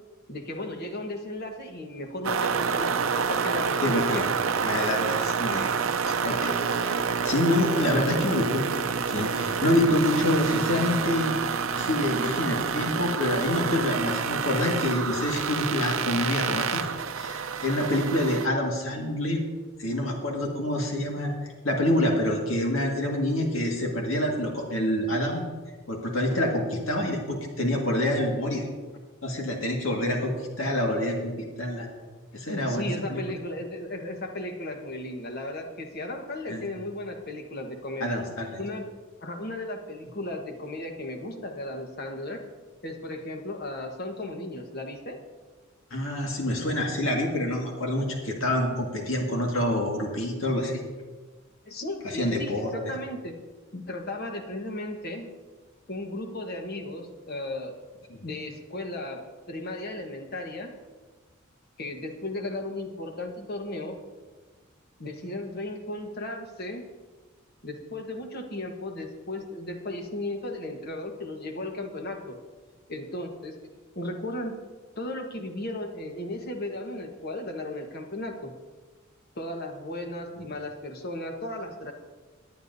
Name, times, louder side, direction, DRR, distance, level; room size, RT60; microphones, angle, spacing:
voice 1, 0.3-3.8 7.7-8.1 32.5-38.2 38.6-39.0 39.2-42.4 42.8-45.2 51.7-53.4 53.7-55.3 55.9-57.8 58.2-60.8 61.8-64.0 65.0-66.9 67.6-72.4 72.9-73.6 73.9-74.6 75.0-78.5 79.3-81.9, left 1 dB, 50° left, 4 dB, 1.3 m, -35 dB
sound 1, 2.2-18.5, right 6 dB, 85° right, 0.7 m, -28 dB
voice 2, 3.8-4.3 4.6-5.7 6.0-6.5 6.8-7.0 7.2-8.7 9.1-11.3 11.7-16.9 17.2-19.4 19.8-21.3 21.6-25.4 25.9-28.7 29.2-31.9 32.3-33.2 36.5-36.7 38.0-38.5 45.9-50.8 52.0-52.7, left 1 dB, 75° left, 0 dB, 2.0 m, -27 dB
19.0 x 9.9 x 2.7 m, 1.3 s
head